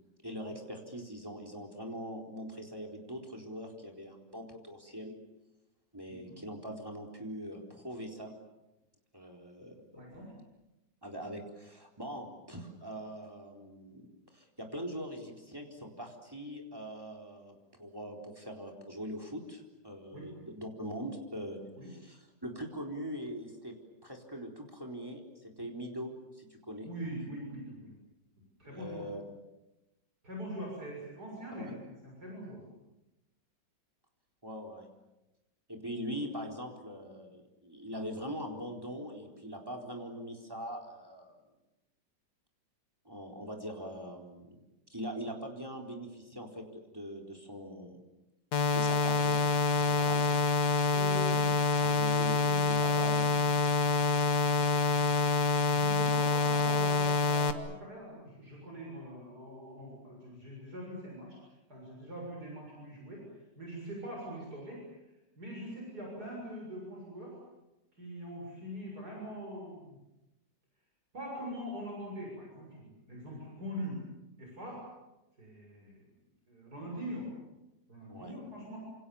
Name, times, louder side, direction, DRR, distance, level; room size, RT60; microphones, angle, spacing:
voice 1, 0.2-5.1 5.9-8.3 9.1-10.0 11.0-14.1 14.3-23.7 24.0-26.9 28.6-29.2 31.6-31.7 34.4-34.9 35.7-41.4 43.0-44.6 44.9-48.0 48.7-49.5 49.7-50.2 51.1-51.2 51.8-53.6 78.1-78.3, equal, 10° right, 1 dB, 4.2 m, -42 dB
voice 2, 6.1-6.4 9.9-10.3 20.1-20.3 21.7-21.9 25.6-25.7 26.8-27.9 28.6-29.1 30.2-32.6 50.9-51.4 55.7-63.3 63.6-64.8 65.4-67.4 67.9-70.0 71.1-74.0 74.4-74.9 75.4-76.1 76.5-77.3 77.9-78.8, equal, 55° right, -2 dB, 7.4 m, -43 dB
sound 1, 48.5-57.5, left 4 dB, 60° left, 2.0 m, -27 dB
28.5 x 27.5 x 7.2 m, 0.98 s
omnidirectional pair, 2.0 m